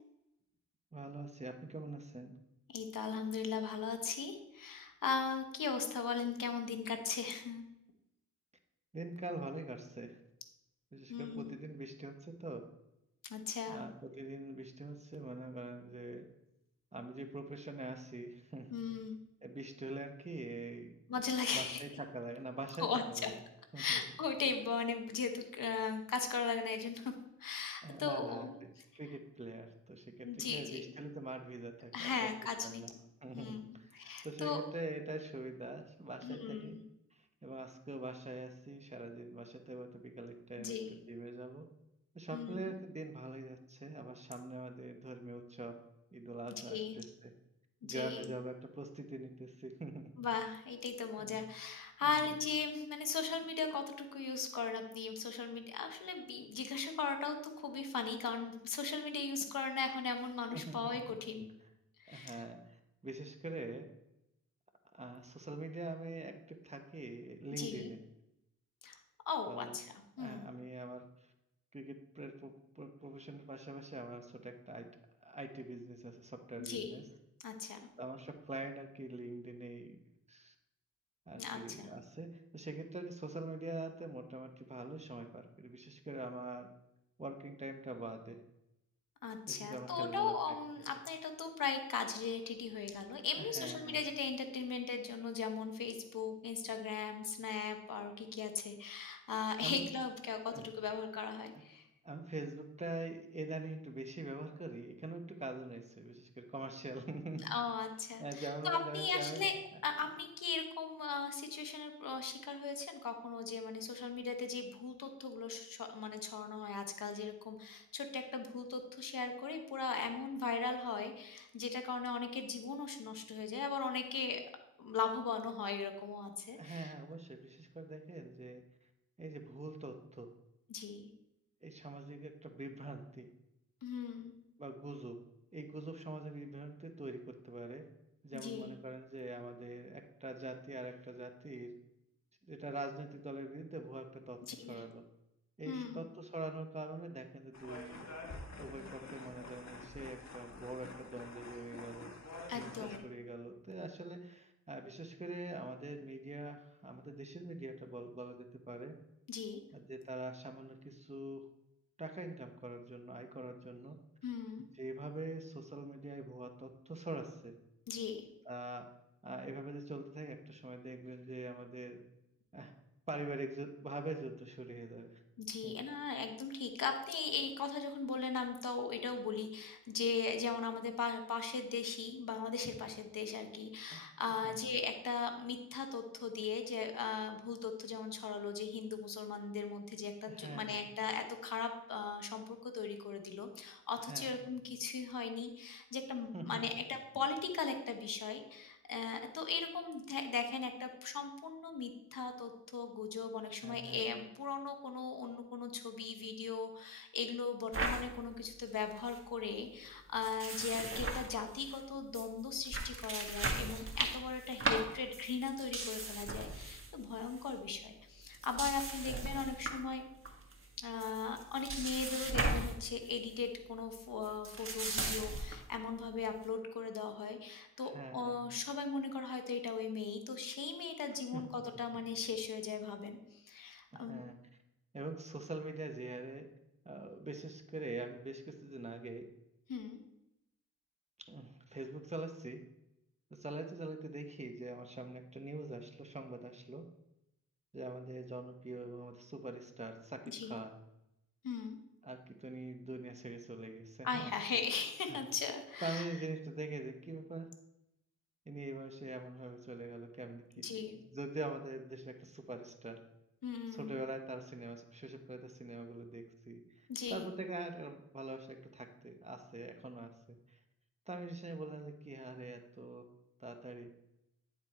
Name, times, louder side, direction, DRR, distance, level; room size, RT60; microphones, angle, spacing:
voice 1, 0.9-2.4 8.9-10.2 10.9-12.6 13.7-16.2 16.9-18.7 19.4-21.0 21.5-23.3 23.7-24.0 27.8-28.5 28.9-32.3 32.6-32.9 33.2-36.8 37.1-41.7 42.1-45.8 46.1-47.3 47.8-50.1 51.2-51.4 52.0-52.3 60.5-61.1 62.1-63.9 64.9-68.0 69.5-69.8 70.2-71.3 71.7-74.9 75.2-77.0 78.0-80.0 80.3-80.5 81.3-86.7 87.2-88.4 89.5-90.3 93.3-94.0 99.6-99.8 100.5-100.7 102.0-107.5 108.2-109.5 126.5-128.6 129.2-130.3 131.6-133.3 134.6-135.2 135.5-137.9 138.2-141.7 142.5-145.0 145.6-148.1 148.6-152.2 152.5-159.0 159.7-161.5 162.0-164.0 164.6-167.5 168.4-168.9 169.2-172.0 172.5-172.7 173.1-175.2 175.6-175.7 183.9-184.0 184.4-184.6 190.3-190.9 194.0-194.5 196.3-196.6 203.4-204.0 219.0-219.5 227.8-228.4 231.3-231.4 231.7-231.8 233.9-234.4 234.9-236.5 236.8-239.3 241.3-242.6 243.3-246.8 247.7-250.8 252.0-254.3 255.1-255.2 255.8-257.5 258.5-260.7 260.9-263.0 263.7-270.6 271.1-273.1 273.4-274.0, right 2 dB, 20° right, 6 dB, 1.0 m, -45 dB
voice 2, 2.7-7.6 11.1-11.6 13.3-13.8 18.7-19.2 21.1-21.8 22.8-23.3 23.8-27.1 27.4-28.6 30.2-30.8 31.9-32.9 33.3-34.6 36.2-36.8 40.6-40.9 42.3-42.7 46.7-47.0 47.8-48.3 50.2-61.5 62.0-62.4 67.5-67.9 68.8-69.0 69.3-70.5 76.6-77.0 77.4-77.8 81.4-81.9 89.2-101.8 107.5-109.5 109.8-124.4 124.8-126.9 130.7-131.1 133.8-134.3 138.3-138.7 144.5-144.8 145.7-146.0 152.5-153.0 159.3-159.6 164.2-164.6 167.9-168.2 175.4-220.0 220.8-234.2 239.7-240.0 250.3-250.6 251.4-251.8 254.0-256.1 260.6-261.0 263.4-264.0 266.9-267.3, left 6 dB, 80° left, 6 dB, 1.1 m, -38 dB
sound 1, 147.5-153.0, left 3 dB, 55° left, 1.3 m, -48 dB
sound 2, 207.7-208.0 208.5-208.6 208.8-209.2 210.2-211.8 212.1-212.3 212.6-216.9 217.2-217.5 218.2-219.9 220.2-220.7 221.0-222.8 223.1-223.3 224.2-225.6, right 2 dB, 40° right, 1.6 m, -38 dB
9.6 x 4.3 x 4.3 m, 0.84 s
cardioid pair, 55°, 33 cm